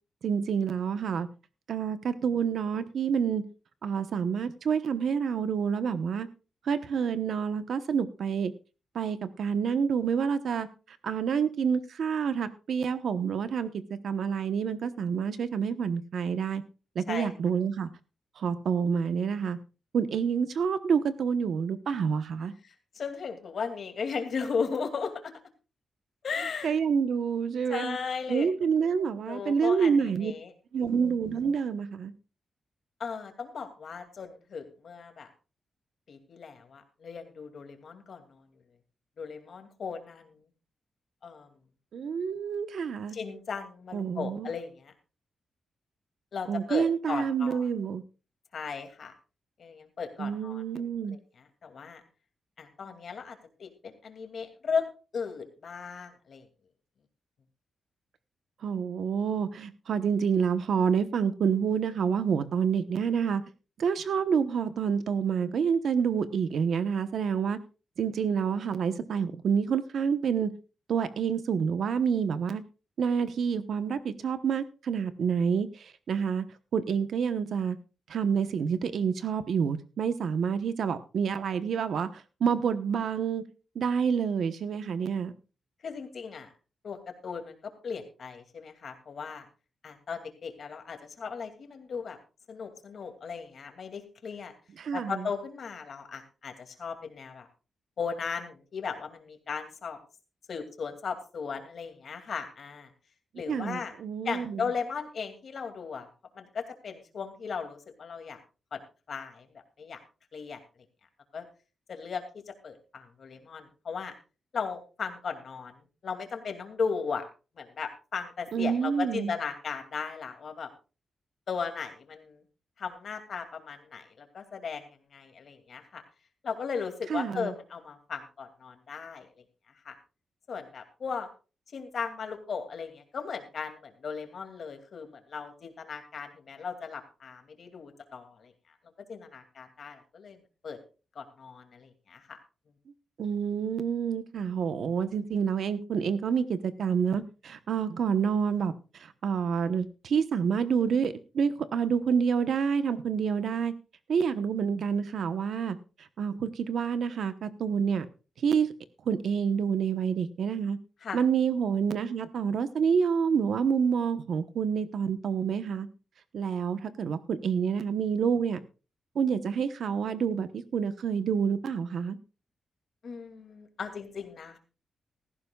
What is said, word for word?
จริง ๆ แล้วอะค่ะ กา การ์ตูนเนาะที่มัน อ่า สามารถช่วยทำให้เราดูแล้วแบบว่าเพลิดเพลินเนาะ แล้วก็สนุกไป ไปกับการนั่งดู ไม่ว่าเราจะ อ่า นั่งกินข้าว ถักเปียผม หรือว่าทำกิจกรรมอะไรนี่มันก็สามารถช่วยทำให้ผ่อนคลายได้ และใชก็่อยากครู่้ะ เลยค่ะ พอโตมาเนี่ยนะคะ คุณเองยังชอบดูการ์ตูนอยู่หรือเปล่าอะคะ? จนถึงทุกวันนี้ก็ยังดู ก็ยังดูใช่ใชไหม่ คะ? หรอืุ๊ย อ เป็นเรื่องแบบวด่า ูเป็นเรพื่องวกอใหมน่ ๆ เลย เมะ ย้อนดูดั้งเดิมอะคะ? เออ ต้องบอกว่าจนถึงเมื่อแบบปีที่แล้วอะ เรายังดู Doraemon ก่อนนอนอยู่เลย Doraemon Conan เอ่อ อืม ค่ะ Shin-chan อ๋อ Maruko อะไรอย่างเงี้ย เราอ๋อ จะเกป็ิดยังตก่อานนอน มดูอยู่ ใช่ค่ะ ยัง ยังเปิดอกื่อนนอนอยู่ อะไรอม ย่างเงี้ย แต่ว่า อะ ตอนเนี้ยเราอาจจะติดเป็นอานิเมะเรื่องอื่นบ้าง อะไรอย่างงี้ อืม โอ้โฮ พอจริง ๆ แล้วพอได้ฟังคุณพูดนะคะว่า โอ้โฮ ตอนเด็กเนี่ยนะคะก็ชอบดู พอตอนโตมาก็ยังจะดูอีก อย่างเงี้ยนะคะ แสดงว่าจริง ๆ แล้วอะค่ะ ไลฟ์สไตล์ของคุณนี่ค่อนข้างเป็นตัวเองสูง หรือว่ามีแบบว่าหน้าที่ความรับผิดชอบมากขนาดไหนนะคะ คุณเองก็ยังจะทำในสิ่งที่ตัวเองชอบอยู่ ไม่สามารถที่จะแบบมีอะไรที่แบบว่ามาบดบังได้เลยใช่ไหมคะเนี่ย? คือจริง ๆ อะ ตัวการ์ตูนมันก็เปลี่ยนไปใช่ไหมคะ เพราะว่า อะ ตอนเด็ก ๆ อะเราอาจจะชอบอะไรที่มันดูแบบสนุก ๆ อะไรอย่างเงี้ย ไม่ได้เครียด คแต่่พอโตะ ขึ้นมาเรา อะ อาจจะชอบเป็นแนวแบบ Conan ที่แบบว่ามันมีการสอบ ส สืบสวนสอบสวน อะไรอย่างเงี้ยค่ะ อา หรือค่ะ ว่าอือย่าง ม Doraemon เองที่เราดูอะ เพราะมันก็จะเป็นช่วงที่เรารู้สึกว่าเราอยากผ่อนคลายแบบไม่อยากเครียด อะไรอย่างเงี้ย เราก็จะเลือกที่จะเปิดฟัง Doraemon เพราะว่าเราฟังก่อนนอน เราไม่จำเป็นต้องดูอะ เหมือนแบบฟังแต่อืเสียงเราก็จินตม นาการได้แล้วว่าแบบตัวไหนมันทำหน้าตาประมาณไหน แล้วก็แสดงยังไง อะไรอย่างเงี้ยค่ะ เราก็เลยรู้สึกค่ว่า เออ ะ มันเอามาฟังก่อนนอนได้ อะไรอย่างเงี้ยค่ะ ส่วนแบบพวก Shin-chan Maruko อะไรอย่างเงี้ย ก็เหมือนกัน เหมือน Doraemon เลย คือเหมือนเราจินตนาการ ถึงแม้เราจะหลับตาไม่ได้ดูจอ อะไรอย่างเงี้ย เราก็จินตนาการได้ เราก็เลยเหมือนเปิดก่อนนอน อะไรอย่างเงี้ยค่ะ อืม อืม ค่ะ โอ้โฮ จริง ๆ แล้วเอง คุณเองก็มีกิจกรรมเนาะ อ่า ก่อนนอนแบบ อ่า ด ที่สามารถดูด้วย ด้วย ค อ่า ดูคนเดียวได้ ทำคนเดียวได้ และอยากรู้เหมือนกันค่ะว่า อ่า คุณคิดว่านะคะการ์ตูนเนี่ยที่ อ คุณเองดูในวัยเด็กเนี่ยนะคะ ค่มันะ มีผลนะคะต่อรสนิยม หรือว่ามุมมองของคุณในตอนโตไหมคะ? แล้วถ้าเกิดว่าคุณเองเนี่ยนะคะมีลูกเนี่ย คุณอยากจะให้เขาอะดูแบบที่คุณน่ะเคยดูหรือเปล่าคะ? อืม เอาจริง ๆ นะ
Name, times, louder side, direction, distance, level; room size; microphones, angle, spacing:
voice 1, 0.2-1.3 1.7-3.4 3.8-6.3 6.6-8.5 8.9-10.7 11.0-13.7 14.0-16.6 16.9-17.9 18.4-19.6 19.9-22.5 26.6-28.0 28.3-30.3 30.7-32.1 41.9-43.1 43.9-44.5 46.5-48.0 50.2-51.2 58.6-63.4 63.8-67.6 68.0-70.5 70.9-72.6 73.0-76.4 76.7-77.8 78.1-83.4 83.7-85.3 94.8-95.3 103.5-104.6 118.5-119.3 127.1-127.5 143.2-153.7 154.1-155.8 156.2-158.1 158.4-158.7 159.0-160.8 161.1-165.9 166.3-168.6 169.1-172.2, right 6 dB, 70° right, 1.0 m, -28 dB
voice 2, 22.6-25.3 26.2-26.7 27.7-28.5 29.3-30.5 33.0-35.3 36.1-38.5 39.2-40.4 41.2-41.5 43.1-44.9 46.3-47.7 48.5-49.1 49.6-52.0 52.6-56.5 85.8-86.5 86.8-89.5 89.8-92.2 92.5-94.5 94.9-97.5 98.0-100.0 100.5-102.9 103.3-103.9 104.2-106.1 106.3-108.4 108.7-108.8 109.1-109.5 109.8-110.0 110.3-110.6 111.3-111.5 111.9-114.1 114.5-117.3 117.5-120.7 121.5-122.4 122.8-126.0 126.4-129.3 129.8-130.0 130.5-131.3 131.7-138.5 139.1-140.8 141.2-142.4 161.0-161.2 173.0-174.6, left 5 dB, 60° left, 2.5 m, -37 dB
17.0 x 14.5 x 2.4 m
cardioid pair, 110°, 0 cm